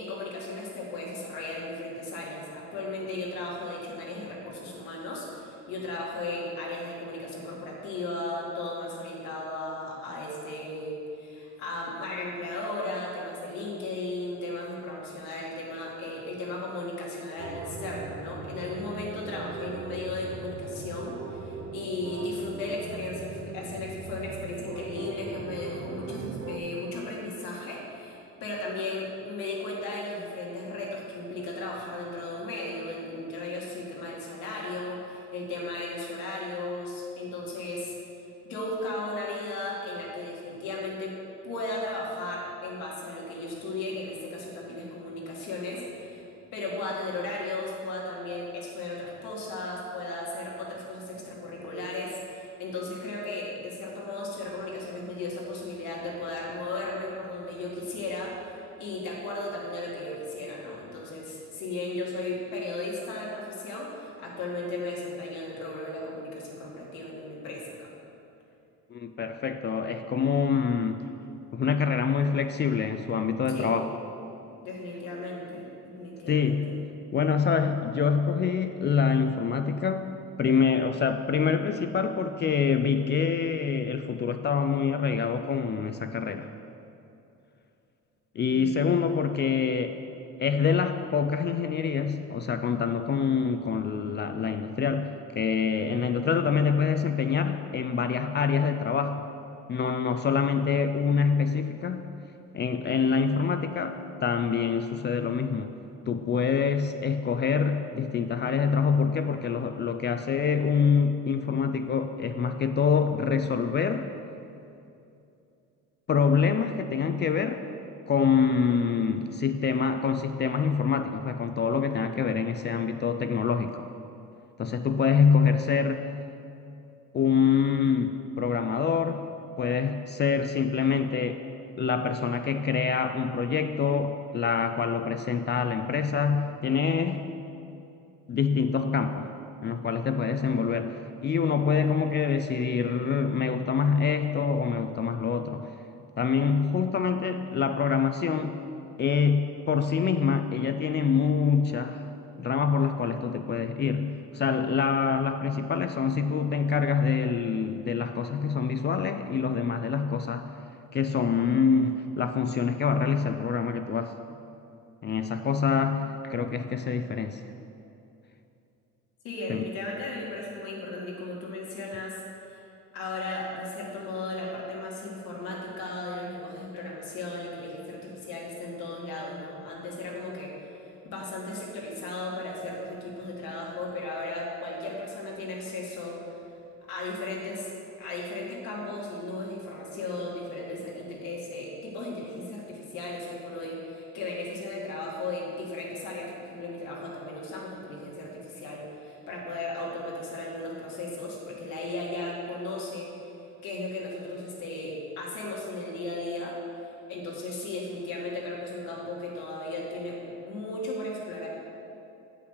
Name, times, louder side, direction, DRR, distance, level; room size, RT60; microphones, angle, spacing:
voice 1, 0.0-37.9 38.4-41.1 41.4-46.3 46.5-67.9 73.5-73.7 74.6-76.7 88.5-88.8 169.2-172.2 172.5-172.7 172.9-180.5 181.0-186.4 186.9-187.7 188.0-203.3 203.6-206.6 207.1-211.5, left 2 dB, 85° left, -2 dB, 2.1 m, -36 dB
sound 1, 17.4-26.6, right 4 dB, 50° right, 1.2 m, -39 dB
voice 2, 68.9-71.1 71.5-73.9 76.3-80.1 80.4-86.5 88.4-90.0 90.4-99.3 99.7-102.1 102.5-105.7 106.1-114.1 116.1-117.6 118.1-123.9 124.6-126.1 127.1-129.2 129.6-131.4 131.8-137.2 138.3-139.3 139.6-145.7 146.2-148.6 149.0-152.1 152.4-160.5 160.9-164.2 165.0-167.4 169.5-169.7, left 6 dB, 35° left, 8 dB, 0.4 m, -26 dB
8.3 x 5.8 x 6.4 m, 2.7 s
cardioid pair, 90°, 33 cm